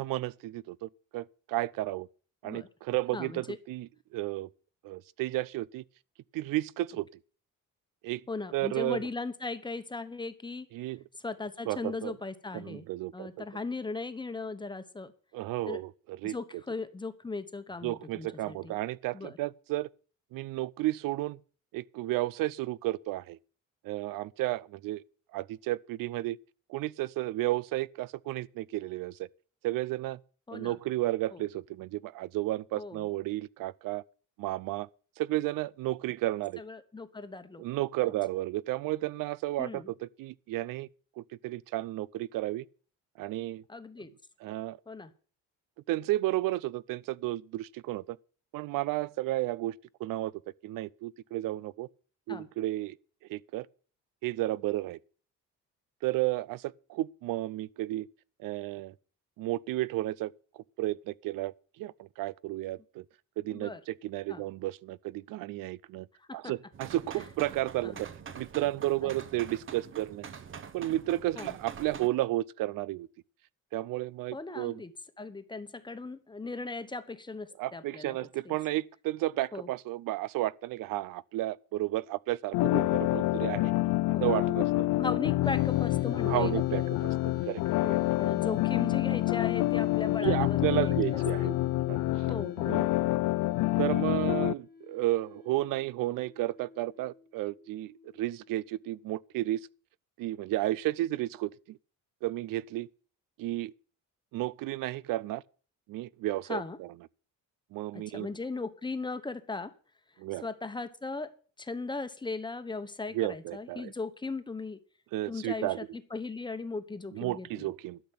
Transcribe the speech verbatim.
मनस्थितीत होतो. क काय करावं? आणि बरं. खरं हां, बघितलं तर म्हणजे ती अ, अ, स्टेज अशी होती, की ती रिस्कच होती. एक हो ना, तर म्हणजे अ वडिलांचं ऐकायचं आहे, की की स्वतःचा छंद स्वतःचा जोपासायचा आहे. छंद अ, तर जोपासायचा. हा निर्णय घेणं जरासं हो, अ, हो. रिस्कच जोख होती. जोखमीचं काम होतं जोखमीचं काम होतं तुमच्यासाठी. आणि त्यातल्या बरं. त्यात जर मी नोकरी सोडून एक व्यवसाय सुरू करतो आहे. अ, आमच्या म्हणजे आधीच्या पिढीमध्ये कुणीच असं व्यावसायिक असं कोणीच नाही केलेलं व्यवसाय. सगळेजण हो ना. नोकरी हो. वर्गातलेच होते. म्हणजे आजोबांपासनं हो. वडील, काका, मामा सगळेजण नोकरी करणारे. सगळं नोकरदार लोक. नोकरदार अच्छा. वर्ग. त्यामुळे त्यांना असं वाटत हं. होतं, की याने कुठेतरी छान नोकरी करावी आणि अगदीच. अ, हो ना. तर त्यांचंही बरोबरच होतं. त्यांचा दो दृष्टिकोन होता. पण मला सगळ्या या गोष्टी खुणावत होत्या, की नाही तू तिकडे जाऊ नको. तू हां. इकडे हे कर. हे जरा बरं राहील. तर अ, असं खूप मग मी कधी अ, मोटिव्हेट होण्याचा खूप प्रयत्न केला, की आपण काय करूयात? कधी बरं. नदीच्या किनारी हां. जाऊन बसणं, कधी गाणी ऐकणं, असं असं खूप प्रकार चालू हां. होता. मित्रांबरोबर ते अच्छा. डिस्कस करणं. पण मित्र कसं हां. आपल्या होला होच करणारी होती. त्यामुळे मग हो ना, एक अ अगदीच. अगदी त्यांच्याकडून निर्णयाची अपेक्षा नसते अपेक्षा आपल्याला नसते. पण कसलीच. एक त्यांचा हो. बॅकअप असं असं वाटतं नाही का, हां, आपल्या बरोबर आपल्यासारखं बरोबर कोणतरी आहे, असं वाटत असतं. भावनिक बॅकअप असतो म्हणता येईल भावनिक आपल्याला. बॅकअप असतं. करेक्ट, हं. करेक्ट. अ, जोखीम जी घ्यायची आहे ती आपल्या ती बळावरती आपल्यालाच घ्यायची घ्यायची आहे. असते. हो, हो. तर मग अ, हो, नाही, हो, नाही करता-करता अ, जी रिस्क घ्यायची होती, मोठी रिस्क ती म्हणजे आयुष्याचीच रिस्क होती ती. तर मी घेतली, की नोकरी नाही करणार, मी व्यवसायच हां. करणार. मग अच्छा, मी म्हणजे नोकरी न करता व्या स्वतःचं छंद असलेला व्यवसाय व्यवसाय करायचा, ही करायचा. जोखीम तुम्ही अ, तुमच्या स्वीकारली. आयुष्यातली पहिली आणि मोठी जोखीम मोठी घेतली. जोखीम.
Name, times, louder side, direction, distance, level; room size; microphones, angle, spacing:
voice 1, 0.0-2.1 2.4-4.5 4.8-5.8 6.3-7.2 8.0-8.2 8.5-9.0 10.7-11.0 11.7-12.2 12.5-13.4 15.3-16.4 17.8-19.9 20.3-21.4 21.7-23.4 23.8-25.0 25.3-26.4 26.7-29.3 29.6-30.2 30.5-34.0 34.4-34.9 35.2-36.6 37.6-40.9 41.2-42.6 43.2-43.6 44.4-44.8 45.9-48.2 48.5-50.3 50.6-51.9 52.3-53.0 53.3-53.7 54.2-55.0 56.0-58.1 58.4-58.9 59.4-63.0 63.4-66.1 66.3-68.1 68.3-70.3 70.7-73.1 73.7-74.8 77.6-83.7 84.2-84.9 86.3-88.0 90.2-91.6 91.9-92.3 92.6-92.9 93.8-99.7 100.2-101.8 102.2-102.9 103.4-103.7 104.3-105.4 105.9-106.9 107.7-108.3 110.2-110.5 113.1-113.9 115.1-115.9 117.1-118.0, right 16 dB, 85° right, 0.6 m, -32 dB
voice 2, 3.1-3.6 8.3-10.7 11.2-12.8 13.1-15.1 15.7-15.8 16.2-18.8 19.1-19.4 30.5-30.8 31.3-31.4 32.8-33.0 36.6-37.6 38.0-38.1 39.6-39.9 43.7-44.1 44.9-45.1 52.3-52.5 63.5-63.8 64.3-64.4 66.2-66.4 67.8-68.0 69.0-69.1 71.4-71.6 74.3-74.9 75.2-78.2 78.4-78.6 79.5-79.7 84.1-84.2 85.0-86.9 87.8-91.5 92.3-92.7 106.5-106.8 107.9-109.7 110.4-111.3 111.6-114.8 115.3-115.9 116.1-117.7, left 3 dB, 15° left, 1.0 m, -38 dB
sound 1, 66.7-72.1, right 7 dB, 40° right, 0.9 m, -45 dB
sound 2, 82.5-94.5, left 18 dB, 85° left, 0.5 m, -27 dB
sound 3, 85.4-99.4, left 4 dB, 30° left, 1.4 m, -53 dB
12.0 x 6.1 x 8.5 m
cardioid pair, 130°, 32 cm